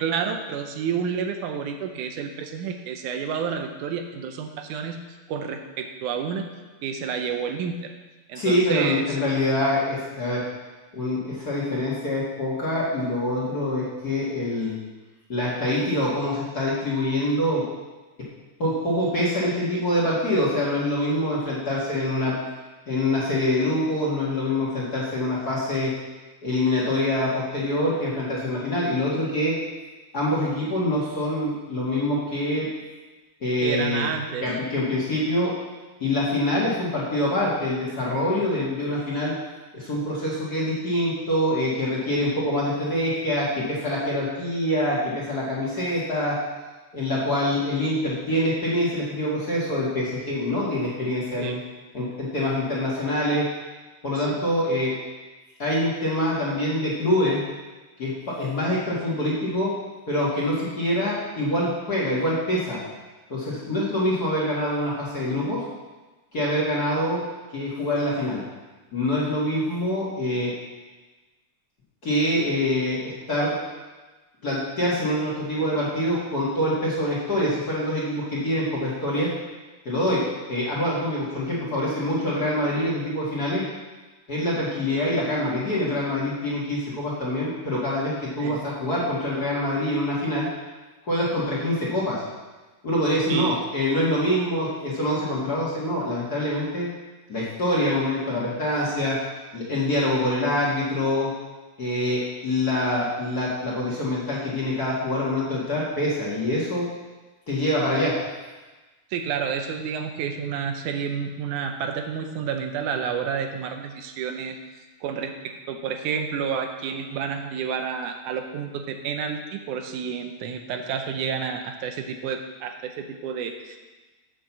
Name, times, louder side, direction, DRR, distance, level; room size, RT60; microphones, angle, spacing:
voice 1, 0.0-5.0 5.3-6.5 6.8-7.9 8.3-9.0 33.6-34.4 51.4-51.6 54.2-54.4 88.4-88.7 93.3-93.6 109.1-114.6 115.0-123.8, right 6 dB, 80° right, 5 dB, 2.1 m, -30 dB
voice 2, 8.4-10.4 10.9-14.7 15.3-17.6 18.6-22.3 22.9-25.9 26.4-29.6 30.1-32.7 33.4-34.0 34.4-35.5 36.0-39.3 39.7-46.4 46.9-51.6 51.9-53.5 54.0-54.9 55.6-57.4 58.0-59.7 60.1-62.8 63.3-65.6 66.3-67.2 67.5-68.4 68.9-70.5 72.0-73.6 74.4-79.3 79.9-80.2 80.5-83.6 84.3-90.5 91.1-92.2 92.8-96.9 97.3-99.2 99.5-101.3 101.8-106.9 107.5-108.1, left 1 dB, 35° left, -6 dB, 1.8 m, -25 dB
7.5 x 6.4 x 7.1 m, 1.2 s
omnidirectional pair, 3.6 m